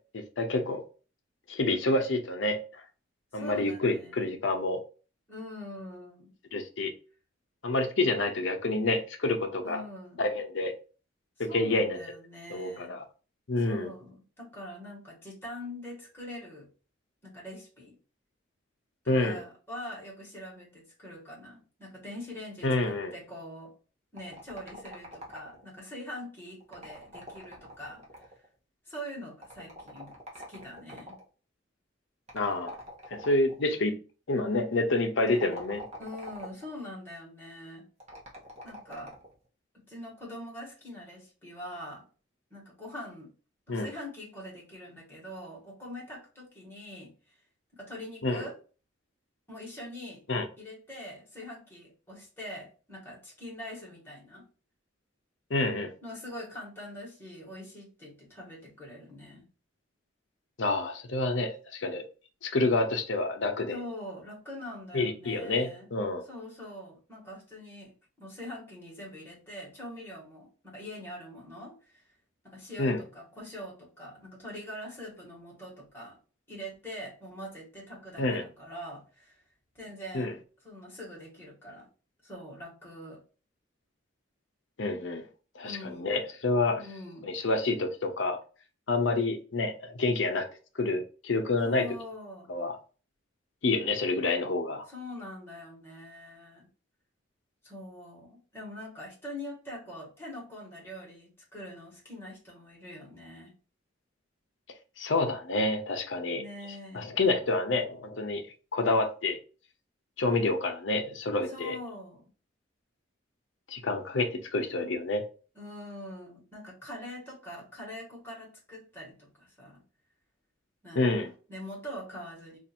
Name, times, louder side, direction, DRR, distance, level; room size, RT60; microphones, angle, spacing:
voice 1, 0.4-0.8 1.5-2.8 3.3-4.8 6.5-6.9 7.6-9.8 10.2-10.7 11.4-12.0 12.5-13.0 13.5-13.9 19.1-19.4 22.6-23.1 32.3-32.8 33.1-34.0 34.3-35.8 43.7-43.9 48.2-48.5 50.3-50.5 55.5-55.9 60.6-62.0 62.4-63.8 64.9-66.2 72.8-73.0 78.2-78.4 80.1-80.3 84.8-85.3 85.5-86.8 87.2-88.4 88.9-90.5 90.7-91.9 92.5-92.8 93.6-94.9 105.0-106.4 106.9-108.4 108.7-109.4 110.2-111.8 113.7-115.2 121.0-121.3, left 2 dB, 65° left, 6 dB, 0.7 m, -28 dB
voice 2, 3.3-4.3 5.3-6.3 9.6-10.3 11.4-13.0 13.6-16.7 17.2-18.0 19.0-23.7 24.1-28.4 28.8-31.2 36.0-37.9 38.6-39.2 39.7-42.1 42.5-43.3 43.7-47.4 47.7-48.6 49.5-50.2 50.6-54.5 56.0-59.5 63.7-65.9 66.2-72.1 72.4-76.2 76.5-79.4 79.7-80.4 80.6-81.9 82.2-83.2 85.6-86.2 86.8-87.3 91.6-92.5 94.8-96.7 97.6-103.6 106.3-107.1 111.4-112.2 115.5-119.8 120.8-121.2 121.5-122.6, left 1 dB, 10° left, -4 dB, 1.4 m, -43 dB
sound 1, 24.2-25.8 26.6-28.5 29.4-31.3 32.3-33.6 35.2-36.7 38.0-39.3, equal, 35° right, 0.9 m, -45 dB
2.7 x 2.5 x 4.2 m, 0.35 s
head